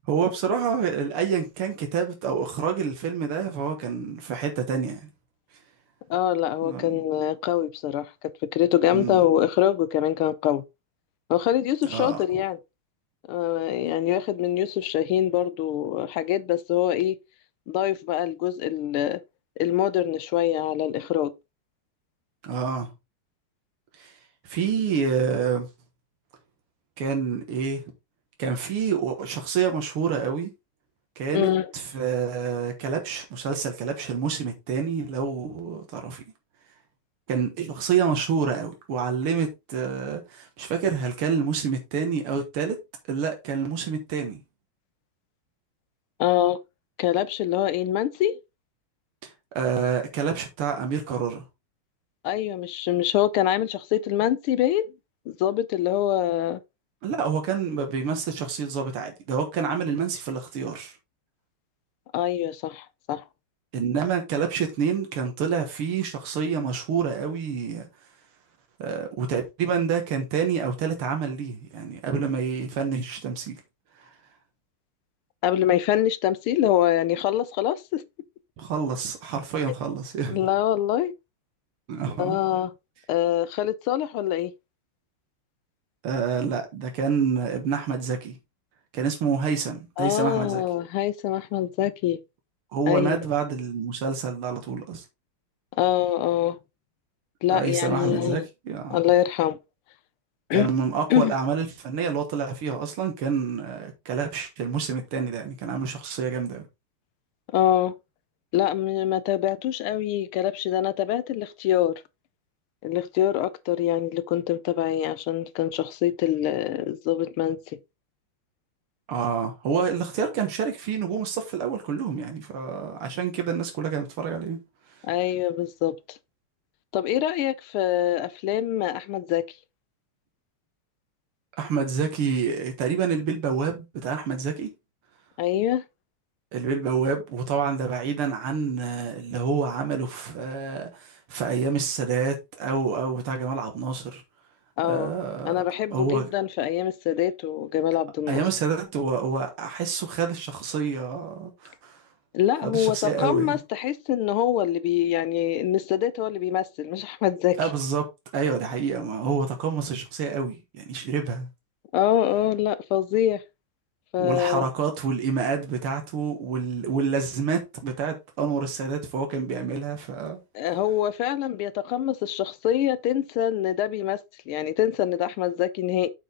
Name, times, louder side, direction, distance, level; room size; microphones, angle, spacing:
voice 1, 0.1-5.1 6.6-7.0 8.9-9.2 11.9-12.2 22.4-22.9 24.0-24.1 24.4-25.7 27.0-27.8 28.4-30.5 31.2-36.2 37.3-42.8 43.1-44.4 49.2-51.4 57.0-61.0 63.7-67.9 68.8-73.6 74.0-74.1 78.6-80.5 81.9-82.4 86.0-88.4 88.9-90.6 92.7-95.0 97.5-99.0 100.5-106.7 119.1-124.6 131.6-134.7 136.5-144.2 144.9-145.5 145.9-146.3 148.3-152.0 152.6-153.6 157.6-158.1 158.3-161.5 164.2-170.4, right 6 dB, 85° right, 2.3 m, -27 dB
voice 2, 6.1-8.1 8.5-10.6 11.3-12.6 13.3-17.1 17.7-19.2 19.6-21.3 31.3-31.7 46.2-46.6 47.0-48.3 52.2-54.8 55.3-56.6 62.1-63.2 75.4-78.0 80.3-81.1 82.2-82.7 83.1-84.5 90.0-92.2 92.9-93.2 95.8-96.6 97.4-98.5 98.9-99.6 100.5-100.7 101.1-101.3 107.5-107.9 108.5-111.9 112.8-117.6 125.0-126.2 126.9-129.4 135.4-135.8 144.8-145.1 145.4-148.4 152.3-157.6 161.9-163.4 164.1-164.7 170.5-174.2 174.5-176.1, left 12 dB, 80° left, 1.6 m, -24 dB
7.8 x 4.8 x 3.8 m
omnidirectional pair, 2.4 m